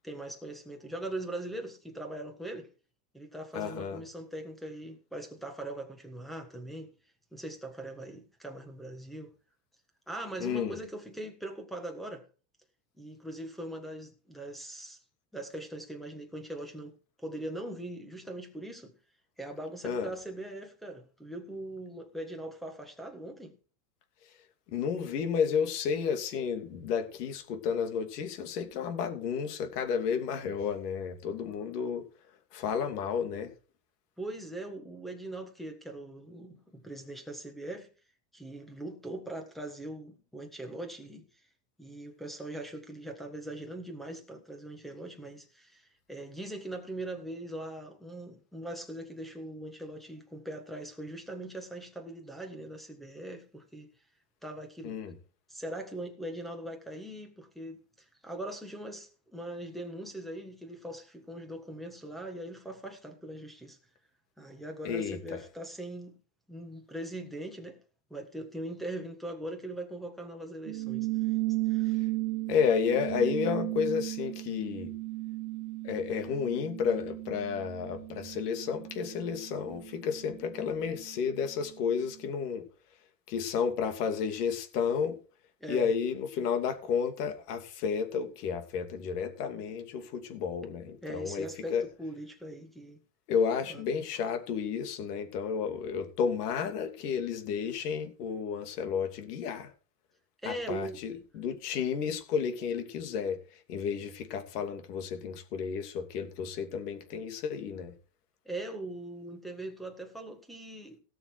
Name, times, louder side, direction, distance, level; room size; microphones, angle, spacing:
voice 1, 0.0-2.7 3.1-6.9 7.3-9.3 10.1-12.3 13.0-15.0 15.3-18.9 19.4-23.5 34.2-37.9 38.3-41.2 41.8-53.9 54.4-55.0 55.5-63.8 64.4-66.2 66.5-67.8 68.1-71.3 71.7-71.9 85.6-85.9 91.0-93.0 93.7-94.0 100.4-101.0 108.4-111.0, right 1 dB, ahead, 1.5 m, -41 dB
voice 2, 3.5-4.0 10.4-10.8 19.8-20.1 24.7-32.1 32.5-33.5 54.8-55.1 64.8-65.4 72.5-74.9 75.8-82.7 83.3-85.2 85.7-91.8 93.3-99.7 100.4-103.4 103.7-107.9, left 6 dB, 65° left, 2.9 m, -32 dB
sound 1, 70.7-81.5, right 20 dB, 50° right, 1.2 m, -35 dB
17.5 x 6.9 x 4.6 m
supercardioid pair, 170°, 49 cm